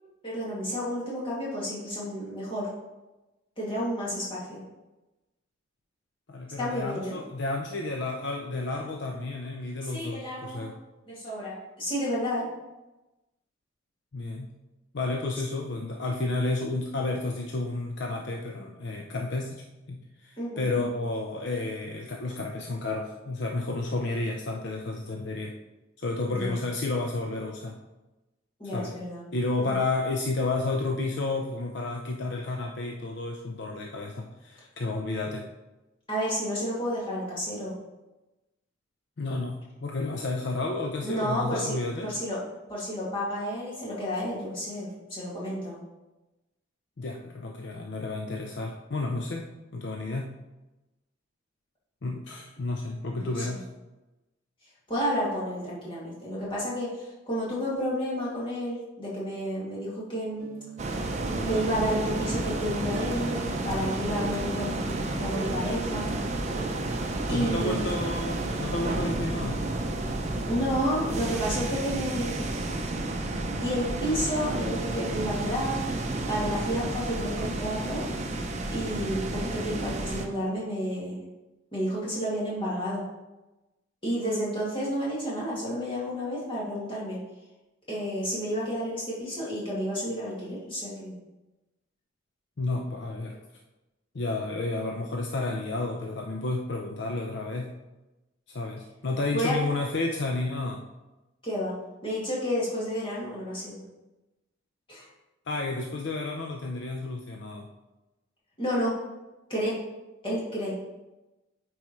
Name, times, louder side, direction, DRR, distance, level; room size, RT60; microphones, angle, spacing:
voice 1, 0.2-2.7 3.6-4.6 6.6-7.2 9.8-10.7 11.1-12.5 20.4-20.7 26.3-26.6 28.6-29.2 29.6-29.7 36.1-37.7 41.0-41.8 42.0-42.4 42.7-45.8 53.1-53.6 54.9-60.5 61.4-66.1 67.3-67.8 70.5-72.5 73.5-75.8 76.3-78.0 78.7-81.2 81.7-83.0 84.0-87.2 87.9-91.2 99.3-99.6 101.4-101.7 102.0-103.9 104.9-105.0 108.6-108.9 109.5-109.7 110.2-110.9, equal, 25° left, -7 dB, 2.3 m, -31 dB
voice 2, 6.3-10.7 14.1-14.5 14.9-25.5 26.0-27.7 28.7-28.9 29.3-35.5 39.2-42.1 47.0-49.5 49.7-50.3 52.0-53.6 67.3-69.6 92.6-93.4 94.1-97.7 98.5-100.8 105.5-107.7, left 2 dB, 55° left, 1 dB, 0.5 m, -31 dB
sound 1, 60.4-63.3 63.5-68.8, right 5 dB, 85° right, 0.5 m, -43 dB
sound 2, 60.8-80.3, right 2 dB, 35° right, 0.6 m, -31 dB
9.0 x 4.7 x 3.1 m, 1.0 s
head